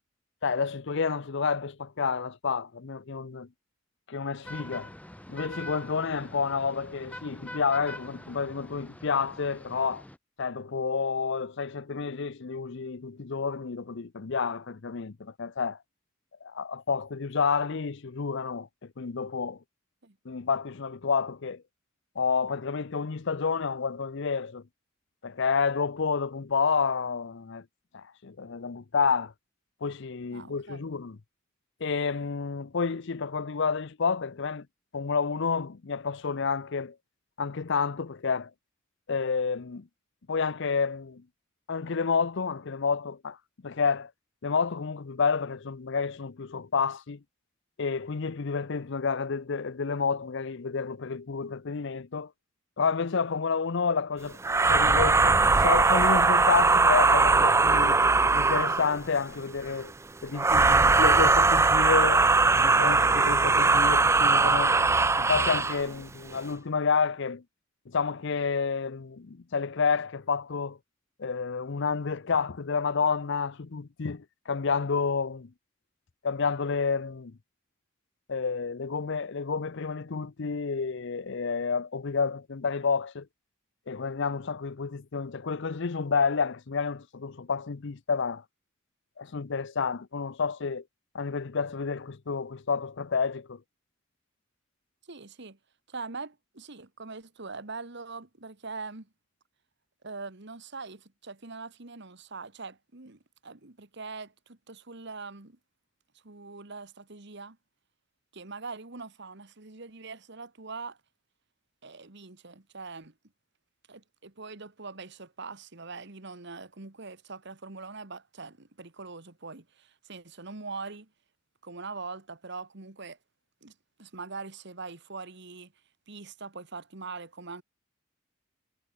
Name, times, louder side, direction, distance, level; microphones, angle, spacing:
voice 1, 0.4-3.5 4.1-4.9 5.3-10.0 10.4-15.8 16.4-18.7 19.0-19.6 20.3-21.6 22.2-24.6 25.2-27.6 27.9-29.3 29.8-31.2 31.8-34.7 34.9-36.9 37.4-38.5 39.1-39.9 40.3-41.2 41.7-43.4 43.6-44.1 44.4-47.2 47.8-52.3 52.8-54.4 54.7-58.0 58.3-59.9 60.2-62.3 62.6-64.8 65.2-67.4 67.9-70.8 71.2-75.5 76.2-77.3 78.3-83.3 83.9-88.4 89.2-90.8 91.1-93.6, left 5 dB, 60° left, 0.6 m, -29 dB
sound 1, 4.4-10.2, left 1 dB, 5° left, 1.2 m, -44 dB
voice 2, 30.3-30.8 65.9-66.0 95.1-95.6 95.9-99.1 100.0-105.6 106.2-107.6 108.3-111.0 111.8-113.1 113.9-121.1 121.6-123.2 123.6-123.7 124.0-125.7 126.1-127.6, right 4 dB, 60° right, 1.8 m, -42 dB
sound 2, 54.4-59.0 60.3-65.8, right 3 dB, 15° right, 0.4 m, -21 dB
head